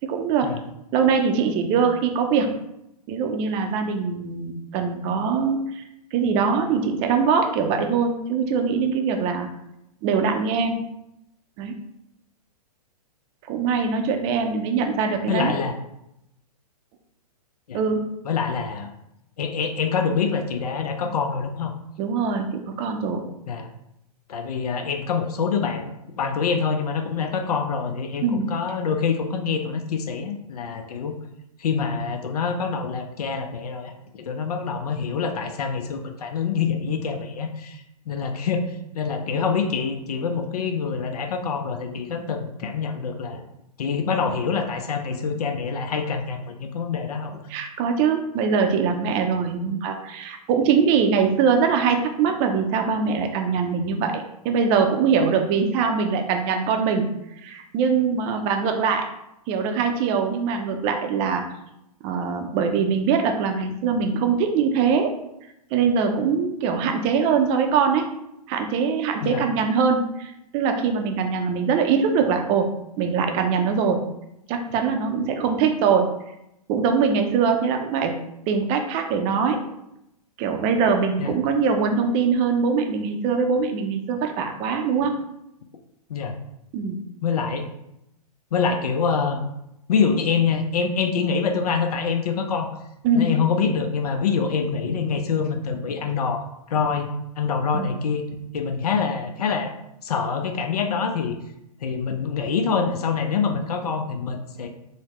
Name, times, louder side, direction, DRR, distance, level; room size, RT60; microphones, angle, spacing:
voice 1, 0.0-0.5 0.9-2.5 3.1-5.8 6.1-9.5 10.0-10.8 11.6-11.7 13.5-15.5 17.7-18.0 22.0-23.2 28.2-28.5 47.5-57.1 57.4-59.0 59.5-61.4 62.0-65.1 65.7-68.0 68.5-72.7 73.0-74.0 74.5-76.1 76.7-78.1 78.5-79.6 80.4-85.1 86.7-87.0 93.0-93.3 97.7-97.9, right 5 dB, 30° right, 5 dB, 0.5 m, -22 dB
voice 2, 15.3-15.7 17.7-17.8 18.3-18.9 19.4-21.7 23.5-23.7 24.3-31.1 31.6-43.4 43.8-47.4 69.2-69.4 81.2-81.3 86.1-86.4 87.2-87.7 88.5-89.4 89.9-92.7 93.1-96.4 96.7-97.1 97.4-98.3 98.5-99.7 100.0-101.4 101.8-104.7, left 5 dB, 75° left, 5 dB, 0.5 m, -25 dB
3.9 x 2.1 x 3.0 m, 0.83 s
hypercardioid pair, 120°, 20 cm